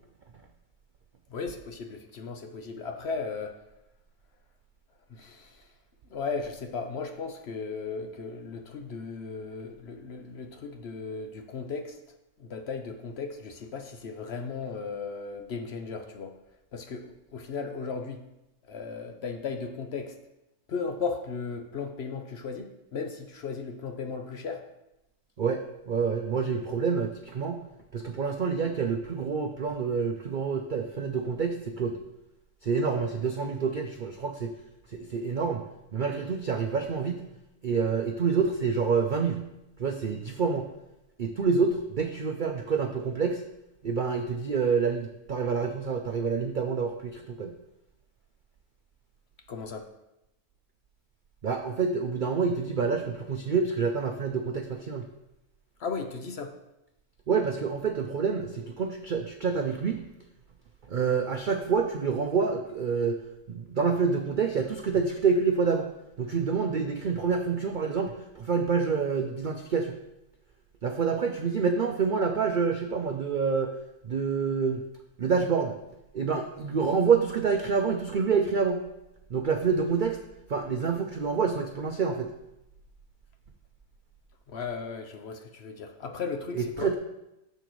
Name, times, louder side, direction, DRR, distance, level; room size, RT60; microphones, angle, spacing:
voice 1, 1.3-3.6 5.1-5.7 6.1-12.0 12.4-16.3 16.7-18.2 18.6-20.2 20.7-24.6 49.5-49.9 55.8-56.6 84.5-87.0, left 5 dB, 55° left, 5 dB, 0.8 m, -36 dB
voice 2, 25.4-27.6 27.9-32.0 32.6-34.5 34.9-35.6 35.9-37.2 37.6-39.4 39.8-40.7 41.2-43.4 43.8-47.5 51.4-55.1 57.3-60.0 60.9-63.2 63.5-65.9 66.2-70.0 70.8-73.7 74.0-74.8 75.2-75.7 76.1-78.8 79.3-80.2 80.5-82.3 86.6-87.0, right 5 dB, 85° right, 5 dB, 0.4 m, -27 dB
10.5 x 6.9 x 3.1 m, 0.91 s
omnidirectional pair, 1.6 m